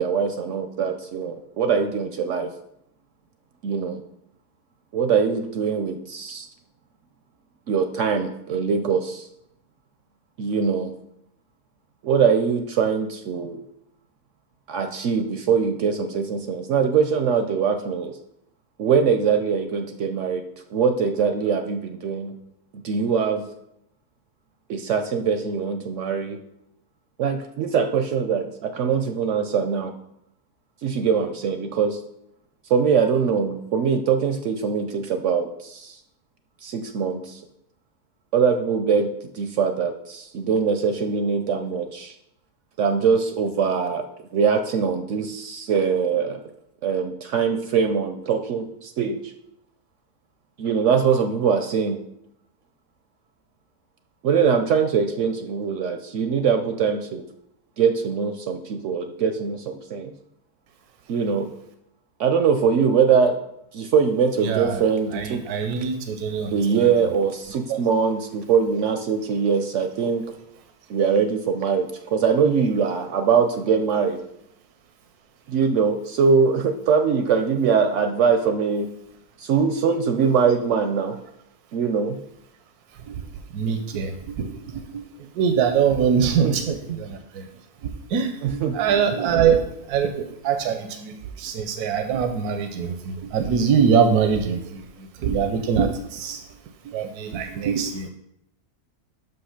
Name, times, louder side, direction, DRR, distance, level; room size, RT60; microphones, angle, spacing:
voice 1, 0.0-2.5 3.6-4.0 4.9-6.5 7.7-9.3 10.4-10.9 12.0-13.6 14.7-18.1 18.8-20.4 20.7-22.3 22.7-23.5 24.7-26.4 27.2-29.9 30.8-32.0 32.7-36.0 36.6-37.4 38.3-42.1 42.8-44.0 44.3-46.4 46.8-49.2 50.6-52.0 54.2-57.2 57.8-60.1 61.1-61.5 62.2-63.4 63.7-65.4 66.5-70.2 70.9-74.2 75.5-78.9 79.4-81.2 81.7-82.2 86.4-86.6 86.9-87.0 88.4-88.7, right 6 dB, 65° right, 7 dB, 0.8 m, -22 dB
voice 2, 64.4-64.8 65.1-66.5 67.7-67.8 83.5-84.1 84.4-84.5 85.4-87.2 88.1-89.6 89.9-90.1 90.4-94.8 95.2-96.4 96.9-98.1, right 7 dB, 85° right, 6 dB, 1.2 m, -22 dB
6.1 x 5.5 x 5.7 m, 0.80 s
omnidirectional pair, 1.6 m